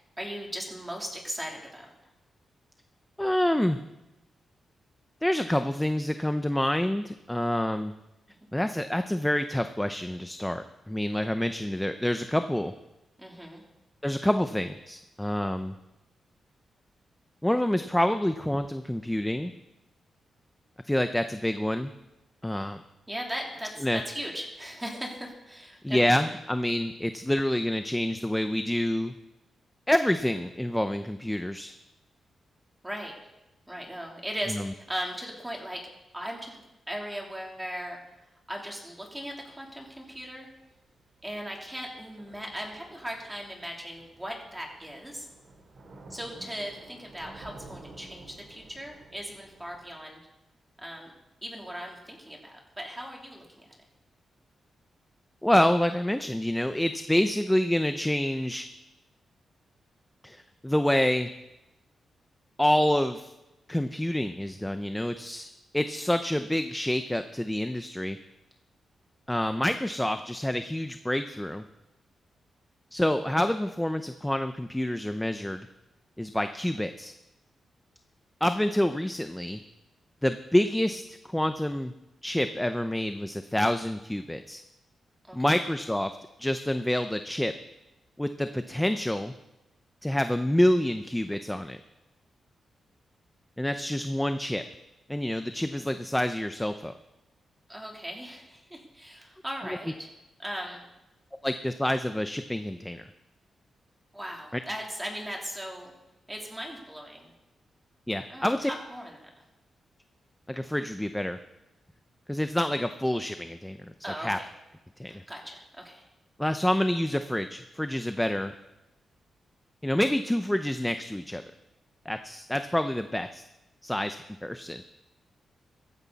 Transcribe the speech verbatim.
are you just most excited about? Um, there's a couple things that come to mind. Um, but that's a that's a very tough question to start. I mean, like I mentioned, there there's a couple Mm-hmm. there's a couple things. Um, one of them is probably quantum computing. I feel like that's a big one. Uh, Yeah, that it's that's gonna, that's huge. That's yeah, I mean, it's literally going to change the way we do everything involving computers. right, right. No, it is Um, um, to the point like I'm to the area where I'm just looking at the quantum computer, and I can't. Ima- I'm having a hard time imagining what that is. So to think about how it's going to change the future is even far beyond um, even what I'm thinking about. But how are you looking at it? well, like I mentioned, you know, it's basically going to change the way all of computing is done. You know, it's it's such a big shakeup to the industry. Uh, Microsoft just had a huge breakthrough. So, how the performance of quantum computers are measured is by qubits. Up until recently, the biggest quantum chip ever made was a thousand qubits. Okay. Microsoft just unveiled a chip with the potential to have a million qubits on it. And that's just one chip. And you know, the chip is like the size of your cell phone. Okay. All right. Um, Like the size of a shipping container, wow. right? That's, I mean, that's so, it's mind blowing. Yeah, I Oh, would say top more than that. like a fridge would be better because it's not like a full shipping container. It's like Oh, half okay. a container. Gotcha. Okay. Well, so I'm going to use a fridge. Fridge is a better, you know, maybe two fridges next to each other. That's that's probably the best size comparison.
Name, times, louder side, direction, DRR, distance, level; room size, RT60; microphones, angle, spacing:
voice 1, 0.2-1.9 13.2-13.6 23.1-26.4 32.8-33.1 33.7-35.8 36.1-36.6 36.9-38.0 38.5-40.5 41.2-45.3 46.1-50.2 50.8-51.1 51.4-53.7 85.3-85.6 97.7-100.1 100.4-100.8 104.1-105.9 106.3-107.3 108.3-109.3 114.0-114.5 115.1-116.1, equal, 10° right, -1 dB, 3.3 m, -38 dB
voice 2, 3.2-3.8 5.2-7.9 8.5-12.7 14.0-15.7 17.4-19.5 20.8-21.9 22.4-22.8 23.8-24.0 25.8-29.1 29.9-31.7 34.5-34.7 55.4-58.7 60.2-61.3 62.6-63.3 63.7-68.2 69.3-71.6 72.9-75.6 76.2-77.1 78.4-79.6 80.2-81.9 82.2-84.6 85.3-86.1 86.4-87.5 88.2-89.3 90.0-91.8 93.6-94.6 95.1-96.9 101.4-103.0 108.1-108.7 110.5-111.4 112.3-113.8 114.2-114.4 115.0-115.2 116.4-118.5 119.8-121.4 122.1-123.4 123.8-124.2 124.4-124.8, left 1 dB, 5° left, 8 dB, 0.6 m, -27 dB
Thunder / Rain, 39.0-50.0, right 2 dB, 60° right, 3.8 m, -52 dB
16.5 x 14.5 x 4.1 m, 0.96 s
cardioid pair, 100°, 0 cm